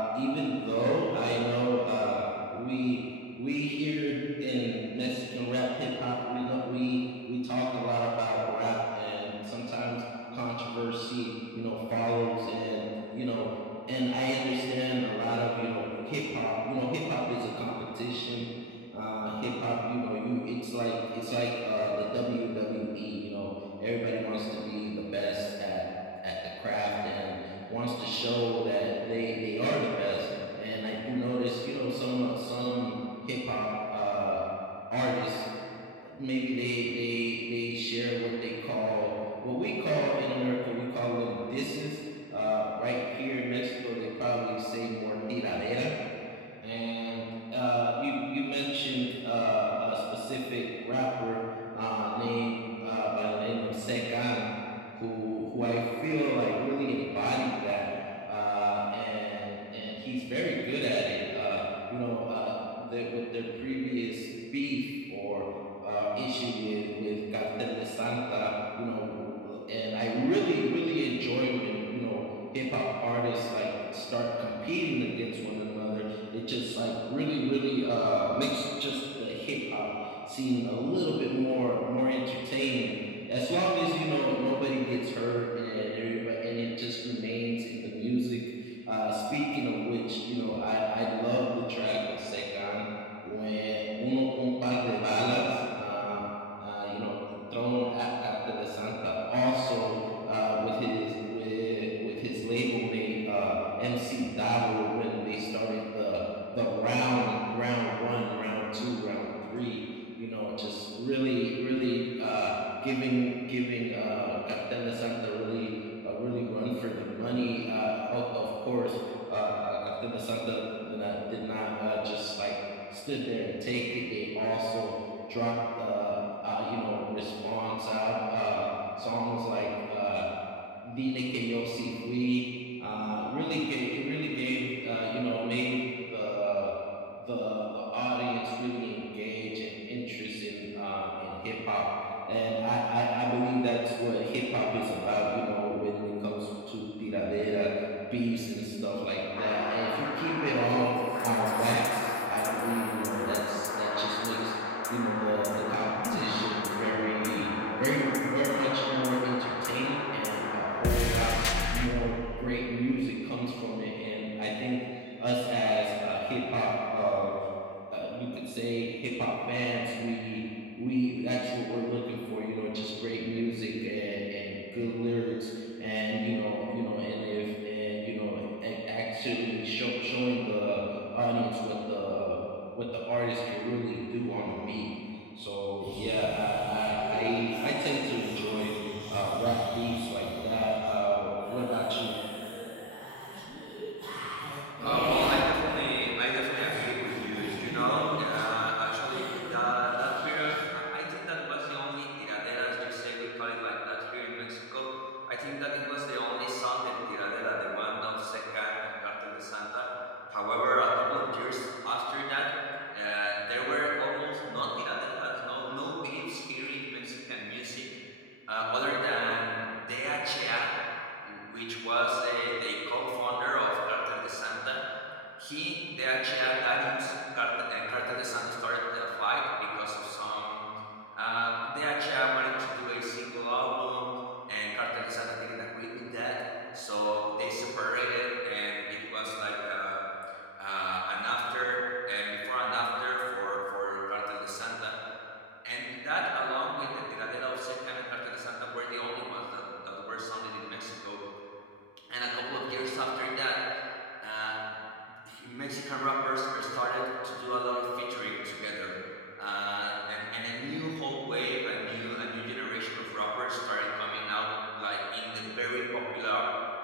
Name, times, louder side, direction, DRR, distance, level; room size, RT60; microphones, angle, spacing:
voice 1, 0.0-7.0 7.3-10.0 10.3-12.8 13.1-13.5 13.9-23.5 23.8-25.8 26.2-30.3 30.6-32.9 33.2-34.4 34.9-35.6 36.0-39.1 39.4-45.9 46.6-47.2 47.5-51.4 51.7-54.5 54.9-57.9 58.3-61.6 61.9-64.3 64.5-65.4 65.8-68.5 68.8-72.2 72.5-92.8 93.2-96.2 96.6-106.2 106.5-112.5 112.8-115.7 116.0-122.6 122.9-124.9 125.3-128.7 129.0-130.3 130.8-132.4 132.8-135.8 136.1-136.7 137.3-141.8 142.3-150.9 151.2-157.5 157.8-161.3 161.7-167.3 167.9-170.4 170.8-180.8 181.1-182.4 182.7-192.1, right 1 dB, 50° right, -4 dB, 0.7 m, -31 dB
sound 1, 149.4-161.9, left 4 dB, 50° left, 0.4 m, -33 dB
sound 2, 185.8-191.1 191.4-200.7, equal, 25° right, 1.5 m, -39 dB
voice 2, 194.8-204.9 205.3-209.9 210.3-212.6 212.9-217.9 218.5-220.8 221.2-224.9 225.4-230.7 231.2-234.1 234.5-236.4 236.7-240.0 240.6-245.0 245.6-251.2 252.1-253.8 254.2-254.6 255.3-259.0 259.4-266.4, right 1 dB, 80° right, -3 dB, 1.4 m, -32 dB
11.5 x 4.2 x 4.0 m, 2.8 s
head